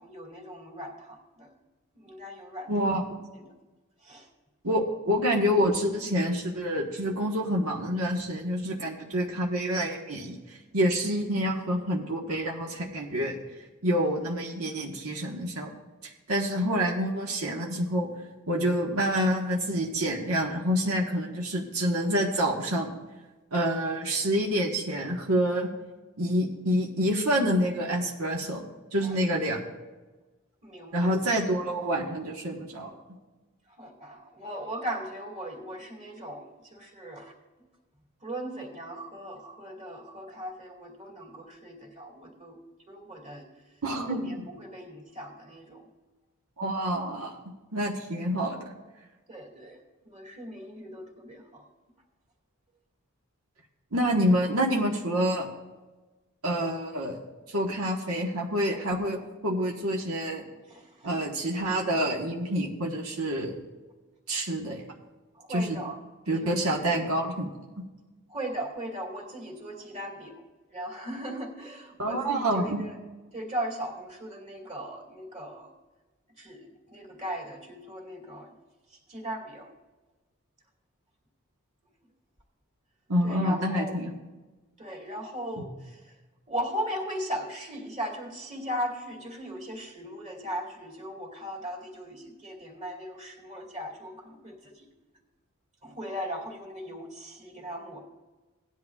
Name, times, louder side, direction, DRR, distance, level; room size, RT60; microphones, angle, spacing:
voice 1, 0.0-1.5 1.9-3.0 3.3-3.5 4.0-4.3 29.0-29.2 30.6-31.2 33.7-37.3 38.2-42.6 42.9-43.7 44.1-45.8 49.3-51.6 60.7-61.2 65.3-66.0 66.4-66.9 68.3-73.0 73.3-75.7 76.4-78.6 78.9-79.7 83.2-84.0 84.8-86.2 86.5-94.9 95.8-98.0, equal, 35° right, -2 dB, 2.4 m, -38 dB
voice 2, 2.7-3.0 4.6-13.4 13.8-15.7 16.0-18.1 18.5-22.9 23.5-25.7 26.2-28.6 28.9-29.6 30.9-32.9 43.8-44.4 46.6-47.4 47.7-48.7 53.9-55.5 56.4-57.2 57.5-60.4 61.0-63.6 64.3-64.8 65.5-65.8 66.3-67.5 67.8-67.9 72.0-72.8 83.1-84.1, equal, 85° right, -1 dB, 1.3 m, -27 dB
17.5 x 10.5 x 2.4 m, 1.2 s
head